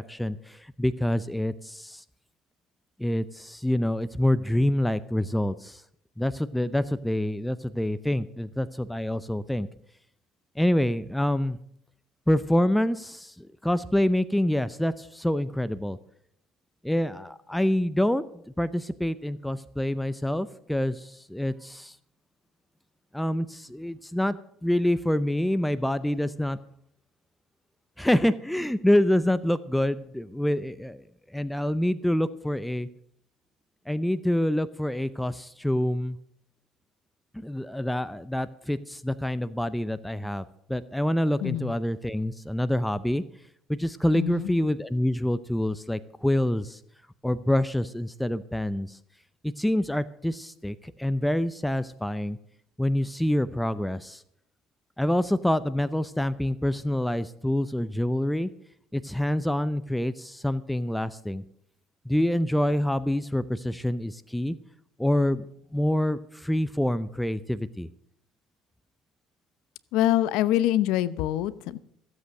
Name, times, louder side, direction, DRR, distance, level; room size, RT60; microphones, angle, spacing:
voice 1, 0.0-2.0 3.0-5.8 6.2-9.7 10.6-11.6 12.3-16.0 16.8-18.2 18.6-21.9 23.1-26.6 28.0-31.0 31.3-32.9 33.9-36.2 37.3-43.2 43.7-46.8 47.2-49.0 49.4-52.4 52.8-54.2 55.0-58.5 58.9-61.4 62.1-64.5 65.0-65.5 65.7-67.9, left 1 dB, 5° left, 14 dB, 0.6 m, -26 dB
voice 2, 41.4-41.7 44.1-44.5 69.9-71.8, left 13 dB, 75° left, 17 dB, 0.7 m, -25 dB
15.5 x 8.2 x 6.5 m, 0.70 s
supercardioid pair, 90°, 0 cm